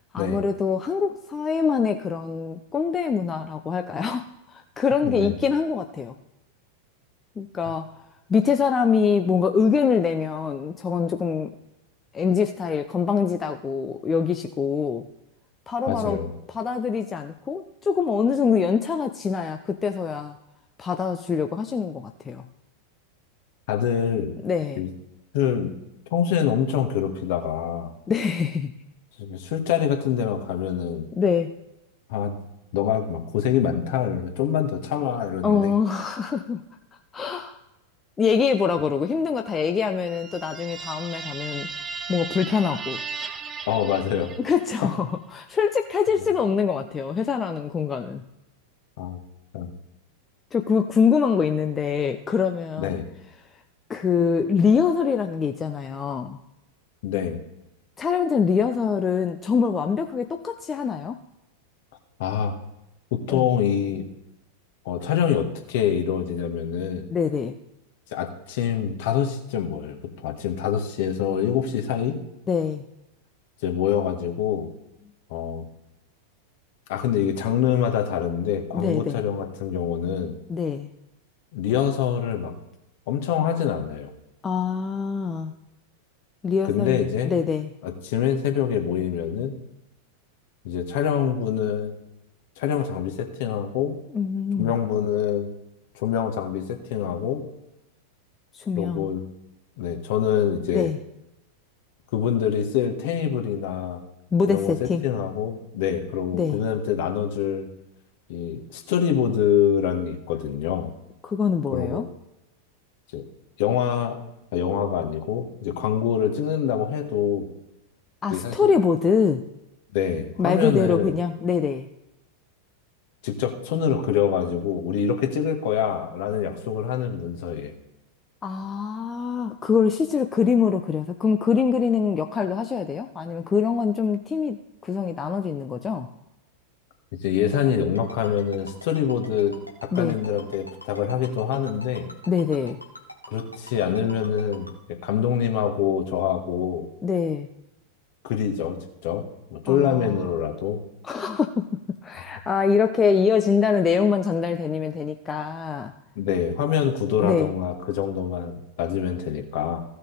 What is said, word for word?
네. 아무래도 한국 사회만의 그런 꼰대 문화라고 할까요? 그런 게 네. 있긴 한 것 같아요. 그러니까 밑에 사람이 뭔가 의견을 내면 저건 조금 엠지 스타일 건방지다고 여기시고 바로바로 맞아요. 받아들이지 않고 조금 어느 정도 연차가 지나야 그때서야 받아주려고 하시는 것 같아요. 다들 네. 술 평소에는 엄청 괴롭히다가 네. 저기 술자리 같은 데만 가면은 네. 아 너가 막 고생이 많다 이러면 좀만 더 참아 어, 이러는데 얘기해보라 그러고 힘든 거 다 얘기하면은 또 나중에 다음날 가면 뭔가 불편하고. 어 맞아요. 그쵸. 솔직해질 수가 없는 것 같아요. 회사라는 공간은. 아, 아, 저 그거 궁금한 거 있는데, 그러면 네, 그 리허설이라는 게 있잖아요. 네. 촬영 전 리허설은 정말 완벽하게 똑같이 하나요? 아 네. 보통 이 어, 촬영이 어떻게 이루어지냐면은 네네. 이제 아침 다섯 시쯤 모여요. 보통 아침 다섯 시에서 일곱 시 사이 네. 이제 모여가지고 어, 아 근데 이게 장르마다 다른데 광고 네네. 촬영 같은 경우는 네. 리허설을 막 엄청 하진 않아요. 아, 근데 리허설, 이제 네네. 아침에 새벽에 모이면은 이제 촬영부는 촬영 장비 세팅하고 음, 조명부는 조명 장비 세팅하고 조명. 그리고 네 저는 이제 네. 그분들이 쓸 테이블이나 무대 이런 거 세팅. 세팅하고 네 그리고 네. 그분한테 나눠줄 이 스토리보드라는 게 있거든요. 그거는 뭐예요? 그리고 이제 영화 아, 영화가 아니고 이제 광고를 찍는다고 해도 아, 이게 사실 스토리보드. 네 말 그대로 화면을 그냥, 네네. 직접 손으로 그려가지고 우리 이렇게 찍을 거야라는 약속을 하는 문서예요. 아, 그걸 실제로 그림으로 그려서? 그럼 그림 그리는 역할도 하셔야 돼요? 아니면 그런 건 좀 팀이 구성이 나눠져 있는 거죠? 이제 예산이 넉넉하면은 스토리보드 네. 작가님들한테 부탁을 하기도 하는데 네네. 그렇지 않으면은 감독님하고 저하고 네. 그리죠, 직접. 뭐 아, 쫄라맨으로라도. 아, 이렇게 이어진다는 내용만 전달되면 되니까. 네, 화면 네. 구도라던가 그 정도만 맞으면 되니까.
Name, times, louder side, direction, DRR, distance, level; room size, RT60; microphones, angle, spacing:
voice 1, 0.1-6.2 7.4-7.9 8.3-11.5 12.1-15.0 15.7-16.2 16.5-20.4 20.8-22.4 24.4-24.8 28.1-28.7 31.2-31.5 35.4-36.6 37.1-37.6 38.2-41.7 42.1-43.0 44.4-48.2 50.5-53.0 53.9-56.4 58.0-61.2 63.3-63.5 67.1-67.6 72.5-72.8 78.7-79.2 80.5-80.9 84.4-85.5 86.4-87.7 94.1-94.7 98.5-99.1 100.7-101.0 104.3-105.1 106.3-106.6 111.2-112.0 118.2-119.4 120.4-121.9 128.4-136.1 139.9-140.2 142.3-142.8 147.0-147.5 149.7-150.2 151.0-155.9 157.2-157.5, left 6 dB, 20° left, 5 dB, 0.6 m, -24 dB
voice 2, 5.0-5.4 15.9-16.3 23.7-24.3 24.8-24.9 25.3-25.7 26.1-27.9 29.2-31.1 32.1-32.4 32.7-35.8 43.7-44.3 44.8-44.9 49.0-49.2 49.5-49.7 52.8-53.1 57.0-57.4 62.2-62.5 63.1-64.0 64.8-67.0 68.1-72.2 73.6-74.7 75.3-75.7 76.9-80.4 81.5-82.5 83.1-84.1 86.6-87.3 87.8-89.5 90.6-91.9 92.6-94.0 94.6-95.5 95.9-97.5 98.7-99.2 99.8-100.9 102.1-104.0 104.5-107.7 108.3-110.9 111.7-112.1 113.1-113.3 113.6-114.2 114.5-117.5 118.3-118.7 119.9-121.2 123.2-127.7 137.2-142.1 143.3-146.9 148.2-150.8 156.1-159.8, left 9 dB, 50° left, 5 dB, 1.6 m, -25 dB
sound 1, 40.0-44.8, right 5 dB, 20° right, 0.7 m, -36 dB
Ringtone, 138.0-144.7, left 1 dB, 85° left, 1.3 m, -41 dB
15.5 x 6.4 x 4.0 m, 0.91 s
figure-of-eight pair, 90°, 0 cm